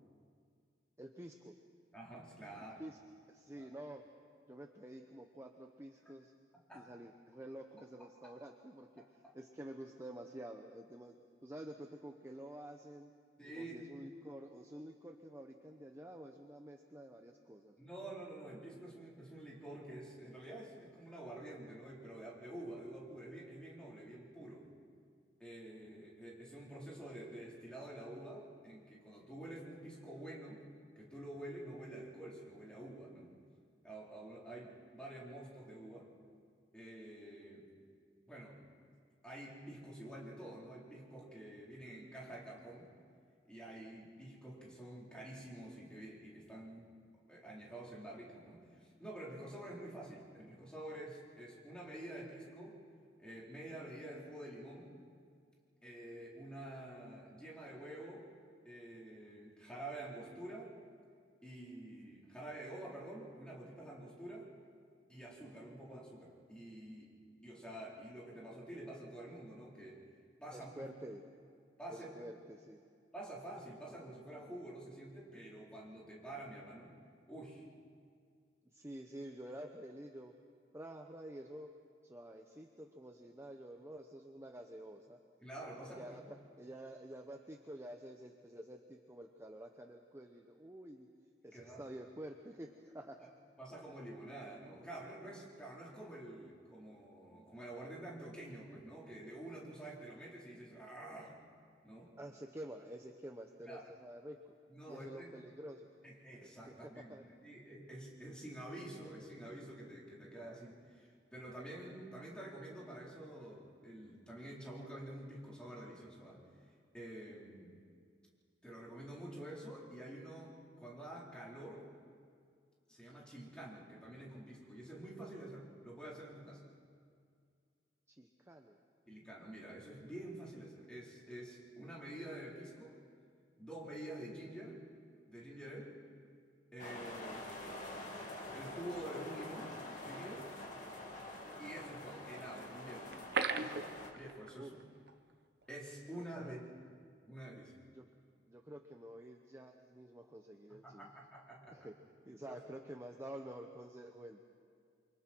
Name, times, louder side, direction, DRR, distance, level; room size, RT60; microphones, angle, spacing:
voice 1, 1.0-1.5 2.5-3.0 3.3-4.0 4.5-6.3 6.7-9.0 9.3-13.1 13.5-17.7 70.5-71.2 71.9-72.8 78.7-80.3 80.7-81.7 82.0-85.2 85.8-91.1 91.4-93.3 102.2-104.4 104.9-105.9 106.4-107.2 128.1-128.8 144.5-144.7 146.2-146.5 147.9-148.1 148.4-151.1 151.7-151.9 152.3-154.4, right 1 dB, 15° right, 3 dB, 0.9 m, -50 dB
voice 2, 1.9-2.8 3.6-3.7 6.7-6.9 9.0-9.1 13.4-13.9 17.8-24.7 25.4-30.6 31.0-33.3 33.8-36.1 36.7-37.7 38.3-38.6 39.2-42.9 43.5-46.9 47.3-52.8 53.2-54.9 55.8-58.3 58.6-60.7 61.4-64.5 65.1-67.1 67.4-70.0 70.4-70.9 71.8-72.1 73.1-76.9 77.3-77.7 85.4-86.1 91.5-91.9 93.6-101.4 101.8-102.1 103.6-103.8 104.7-105.3 106.0-116.4 116.9-117.8 118.6-121.8 122.9-126.6 129.1-133.0 133.6-134.8 135.3-135.9 136.7-137.9 138.5-140.5 141.6-143.1 143.5-144.8 145.7-146.6 147.3-147.7 150.7-151.9 152.4-152.6, right 1 dB, 5° left, -5 dB, 4.2 m, -49 dB
sound 1, 136.8-144.1, left 1 dB, 45° left, 2.6 m, -47 dB
sound 2, 143.0-144.8 145.1-145.2 145.6-145.7, right 4 dB, 60° right, 1.0 m, -37 dB
28.5 x 24.5 x 4.6 m, 2.2 s
head